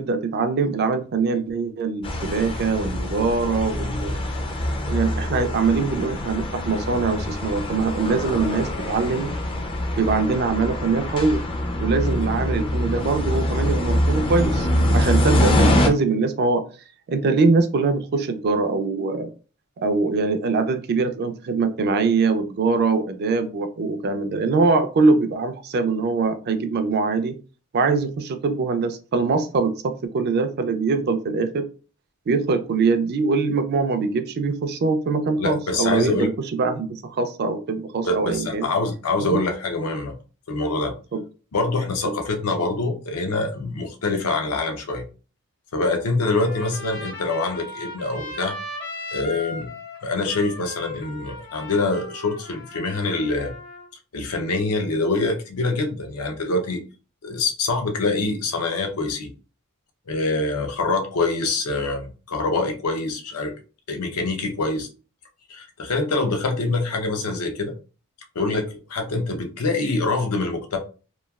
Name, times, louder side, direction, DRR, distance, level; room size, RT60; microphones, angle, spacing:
voice 1, 0.0-4.1 4.9-9.3 10.0-11.4 11.8-14.7 14.9-16.6 17.1-19.3 19.8-27.4 27.7-31.6 32.3-38.7 39.3-39.4 41.1-41.2 42.0-42.2, right 4 dB, 45° right, 8 dB, 0.4 m, -23 dB
sound 1, 2.0-15.9, left 1 dB, 25° left, 0.4 m, -24 dB
voice 2, 35.4-36.3 38.0-40.2 40.5-40.9 41.5-45.0 45.7-48.6 49.1-49.7 50.0-53.5 54.1-56.8 57.2-59.3 60.1-63.5 63.9-64.9 65.5-67.7 68.3-70.8, left 3 dB, 85° left, 4 dB, 0.6 m, -25 dB
Trumpet, 46.2-53.9, left 2 dB, 50° left, 0.7 m, -37 dB
3.0 x 2.3 x 2.3 m, 0.36 s
head